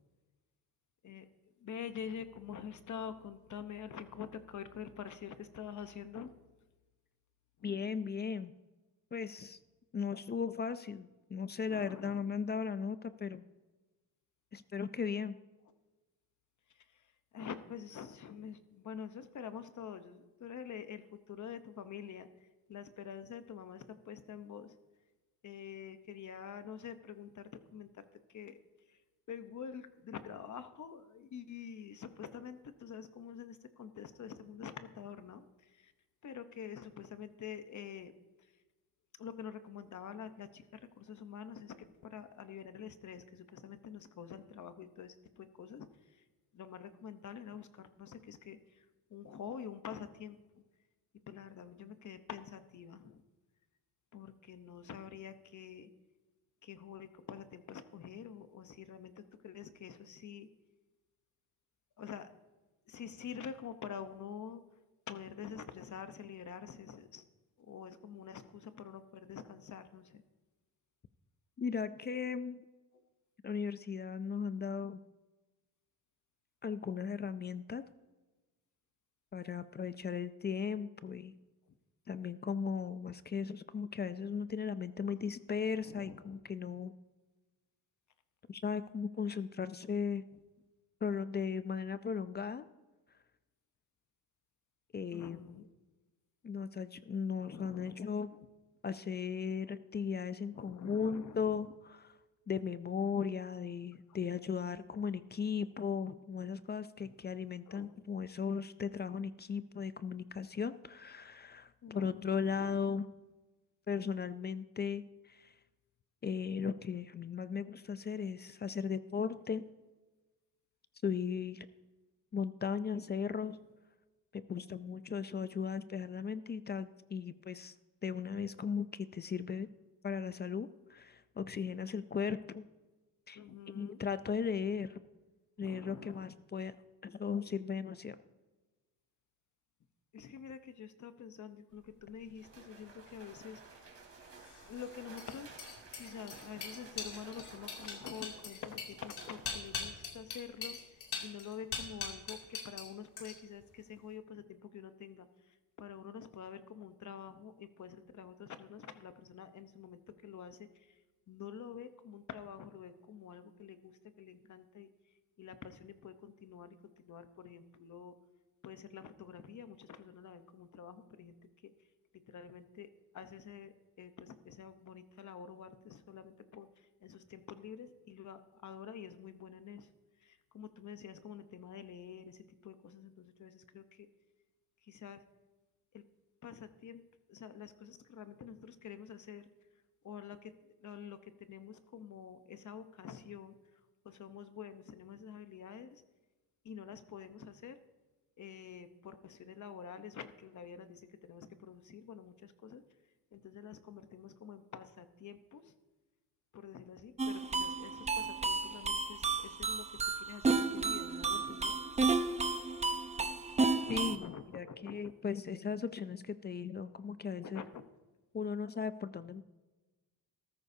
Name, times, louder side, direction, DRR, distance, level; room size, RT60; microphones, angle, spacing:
voice 1, 1.6-6.3 7.6-7.8 11.7-12.2 17.3-22.3 22.7-24.7 25.4-27.9 28.3-28.6 29.3-35.4 35.8-35.9 36.2-38.1 39.2-45.9 46.5-48.6 49.1-50.4 51.3-53.2 54.1-55.9 56.6-60.5 62.0-62.3 62.9-64.6 65.1-67.2 67.6-70.2 85.8-86.4 95.1-95.7 97.5-98.0 100.5-101.7 107.0-107.2 107.7-107.9 111.8-112.8 133.3-134.0 135.6-136.4 140.1-143.6 144.2-144.3 144.7-145.5 145.9-150.8 151.2-155.3 155.8-160.7 161.3-164.9 165.4-166.8 167.0-168.1 168.6-171.4 172.3-172.9 173.1-176.7 177.0-179.9 180.2-184.1 184.9-185.2 185.9-186.0 186.4-187.0 187.3-189.5 190.0-190.5 190.8-193.5 194.0-196.0 196.6-197.8 198.4-202.8 203.3-205.7 206.5-209.8 210.2-211.8 213.9-215.1 217.4-217.8, left 8 dB, 45° left, 10 dB, 0.9 m, -47 dB
voice 2, 7.6-8.5 9.1-9.6 9.9-13.4 14.5-15.4 71.6-72.6 73.4-75.0 76.6-77.8 79.3-81.3 82.1-86.9 88.5-90.2 91.0-92.6 94.9-95.4 96.4-98.3 98.8-102.2 102.5-113.1 113.9-115.5 116.2-119.6 121.0-121.7 122.3-123.6 124.3-127.7 128.0-129.7 130.0-132.6 133.3-133.4 133.7-135.0 135.6-136.7 137.0-138.2 213.9-217.6 218.3-219.4, left 6 dB, 25° left, 14 dB, 0.4 m, -37 dB
sound 1, 141.7-150.4, right 4 dB, 35° right, 2.9 m, -55 dB
sound 2, 144.4-152.9 153.2-153.6, left 6 dB, 70° left, 2.6 m, -42 dB
sound 3, 207.2-214.2, right 4 dB, 15° right, 0.6 m, -32 dB
14.0 x 13.5 x 2.7 m, 1.2 s
cardioid pair, 120°, 41 cm